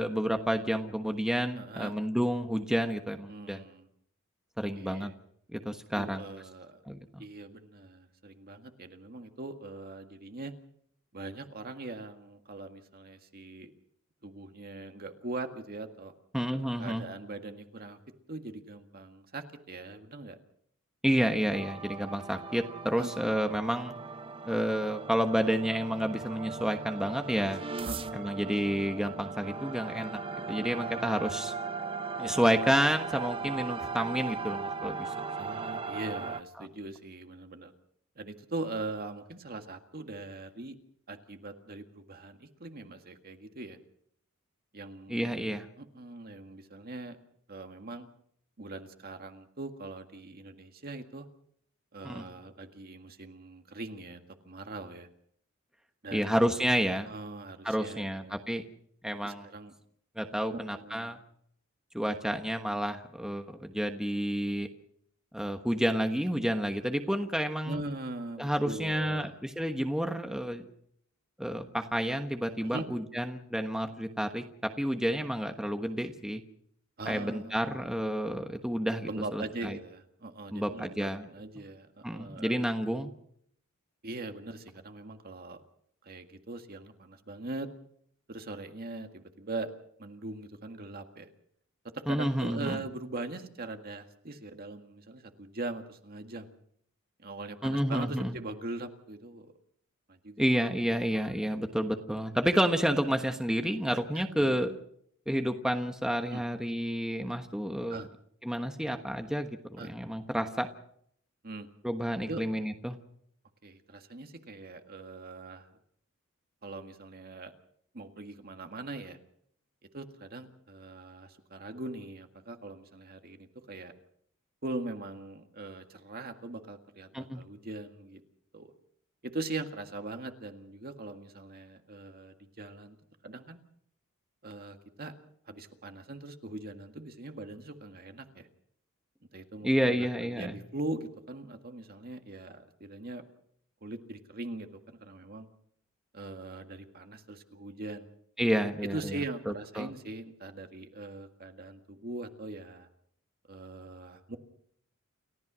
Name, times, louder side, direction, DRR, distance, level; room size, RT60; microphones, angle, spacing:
voice 1, 0.0-3.6 4.6-5.1 5.5-6.2 6.8-7.2 16.3-17.0 21.0-23.9 24.5-27.6 28.1-30.2 30.5-31.5 32.2-35.1 36.6-36.7 45.1-45.7 52.0-52.3 56.1-57.1 57.6-58.6 59.0-59.5 60.2-61.2 61.9-64.7 65.3-67.8 68.4-70.6 71.4-76.4 77.0-79.8 80.5-81.3 82.0-83.1 92.1-92.8 97.6-98.3 100.4-104.7 105.3-108.0 108.4-110.7 111.8-113.0 127.1-127.4 139.6-140.5 148.4-149.2 149.5-149.9, equal, 5° right, 5 dB, 1.3 m, -30 dB
voice 2, 1.5-1.9 3.3-3.9 4.8-5.1 6.0-6.8 7.2-10.5 11.1-13.7 14.2-16.1 16.8-18.0 18.3-20.4 23.0-23.6 27.8-28.4 30.6-31.1 35.4-37.7 38.2-40.8 41.1-43.8 44.7-47.2 47.5-48.1 48.6-51.3 51.9-55.1 56.0-56.5 57.1-58.4 59.2-59.7 60.5-61.1 67.7-69.3 72.6-72.8 77.0-78.0 79.1-82.6 84.0-85.6 86.0-87.7 88.3-89.7 90.0-91.3 91.9-96.5 97.2-99.5 100.1-100.4 104.1-104.6 106.3-106.4 107.9-108.1 109.8-109.9 111.4-111.7 112.3-112.4 113.6-115.7 116.6-117.5 117.9-119.2 119.9-123.9 124.6-128.2 128.5-128.7 129.2-133.0 133.2-133.6 134.4-135.1 135.5-138.5 139.3-143.2 143.8-145.5 146.1-148.0 148.9-152.9 153.5-154.4, right 2 dB, 45° right, 6 dB, 1.9 m, -41 dB
sound 1, 21.5-36.4, right 4 dB, 25° right, 0.8 m, -38 dB
29.5 x 14.5 x 6.2 m, 0.65 s
head